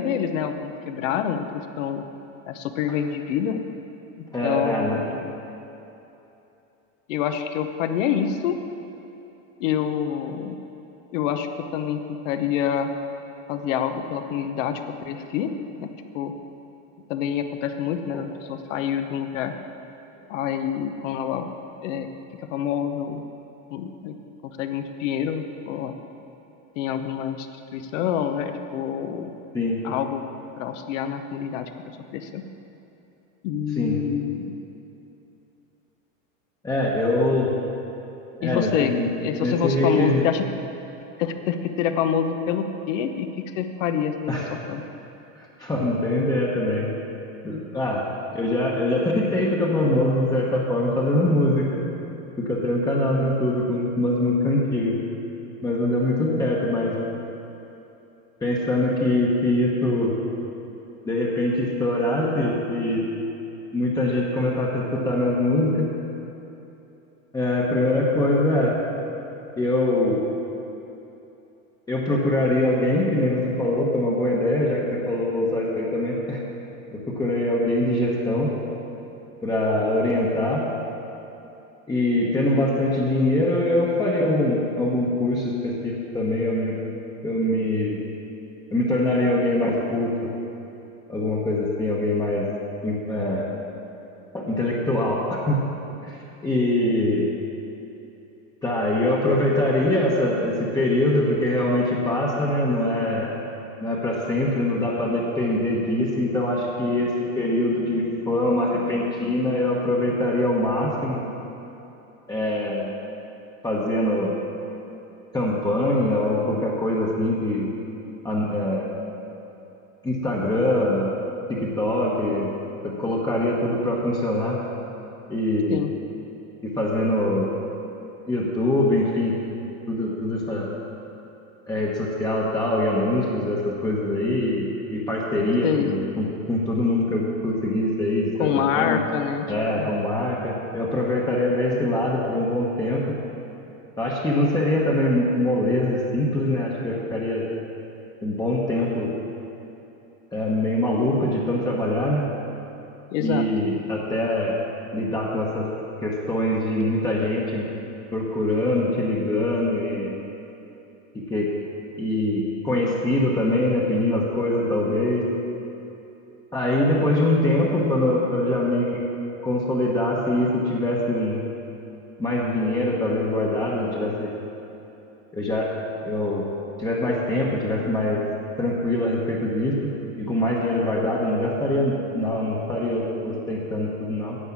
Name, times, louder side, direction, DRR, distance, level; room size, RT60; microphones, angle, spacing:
voice 1, 0.0-2.0 2.5-3.6 4.4-5.2 7.1-8.6 9.6-10.6 11.1-12.0 12.2-12.9 13.5-15.5 15.8-15.9 16.1-16.3 17.1-19.5 20.3-21.5 21.8-22.1 22.4-23.2 23.7-24.2 24.6-25.9 26.8-27.5 27.7-29.3 29.8-30.2 30.6-31.7 32.1-32.4 33.4-34.6 38.4-38.9 39.2-40.4 41.2-44.3 44.7-44.8 125.7-125.9 135.6-135.9 138.4-139.5 139.7-139.9 153.1-153.5, left 9 dB, 70° left, 7 dB, 0.9 m, -26 dB
voice 2, 4.3-5.1 18.1-18.2 29.5-29.8 33.7-34.0 36.6-37.5 38.4-39.1 39.4-40.2 44.3-44.5 45.4-46.9 47.4-48.1 48.3-51.8 52.4-55.0 55.6-57.0 58.4-60.2 61.0-63.1 63.7-65.9 67.3-68.7 69.6-70.2 71.9-76.4 76.9-78.5 79.4-80.6 81.9-86.8 87.2-88.0 88.7-90.3 91.1-92.5 92.8-93.5 94.3-95.6 96.0-97.3 98.6-103.3 103.8-107.1 107.3-111.2 112.3-112.9 113.6-114.4 115.3-117.7 118.2-118.9 120.0-121.2 121.5-122.5 122.8-124.6 125.3-125.9 126.6-127.5 128.3-129.4 129.9-130.7 131.7-139.0 139.5-143.0 144.0-147.5 148.2-149.1 150.3-152.3 153.2-154.6 154.9-155.7 156.0-157.6 158.1-160.1 161.3-161.5 162.0-165.2 166.5-169.0 169.4-171.4 172.2-174.3 175.3-175.7 176.0-176.4 176.8-178.2 178.6-179.9 180.2-184.4, left 1 dB, 10° left, -5 dB, 1.1 m, -23 dB
9.9 x 8.0 x 7.3 m, 2.9 s
supercardioid pair, 150°, 39 cm